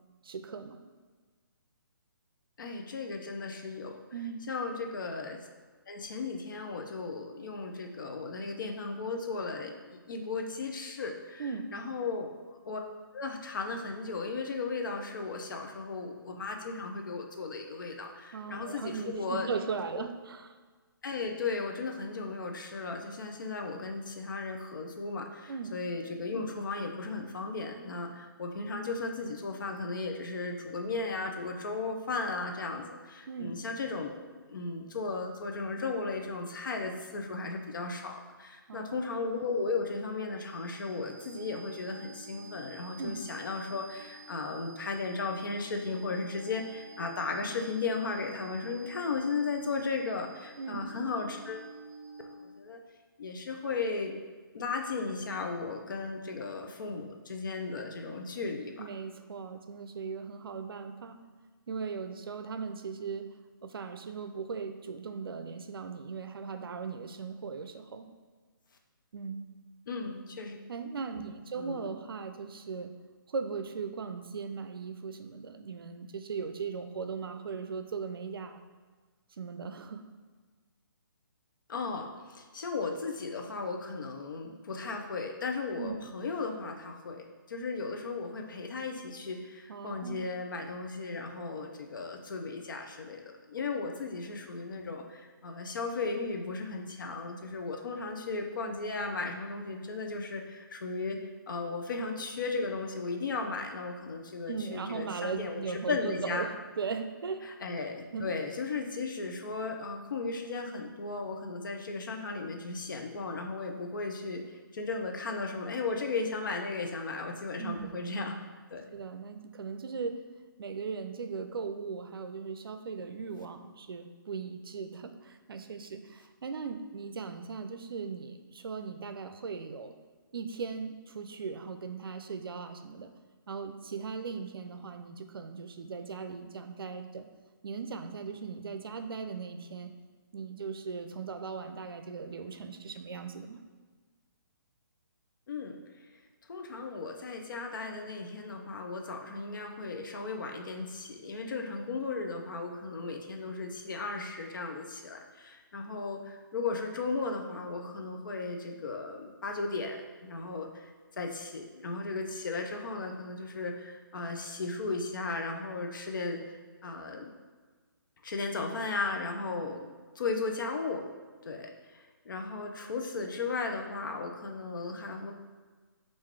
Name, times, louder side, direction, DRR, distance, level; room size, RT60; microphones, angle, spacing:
voice 1, 0.2-0.8 4.1-4.4 11.4-11.7 18.3-20.6 25.5-25.7 33.3-33.5 38.7-39.1 43.0-43.1 50.6-50.9 58.8-61.2 61.7-63.3 63.6-68.1 69.1-69.4 70.7-72.9 73.3-78.6 79.4-80.0 85.8-86.0 89.7-90.2 104.5-106.5 106.8-107.4 108.1-108.3 117.6-118.0 118.9-120.2 120.6-129.9 130.3-133.1 133.5-137.3 137.6-139.9 140.3-143.6, right 5 dB, 80° right, 8 dB, 0.5 m, -38 dB
voice 2, 2.6-4.0 4.5-5.4 5.9-11.4 11.7-12.3 12.6-12.8 13.1-19.5 19.9-20.0 21.0-51.7 52.4-52.8 53.2-54.2 54.5-58.7 69.9-70.6 71.6-72.0 81.7-101.2 101.5-106.5 107.4-118.4 118.7-118.8 145.5-145.8 146.5-166.6 166.8-167.3 168.2-171.0 171.4-175.3, left 3 dB, 60° left, 3 dB, 0.7 m, -36 dB
sound 1, 39.1-52.6, right 3 dB, 30° right, 0.7 m, -51 dB
3.8 x 2.6 x 4.6 m, 1.4 s
hypercardioid pair, 165°, 12 cm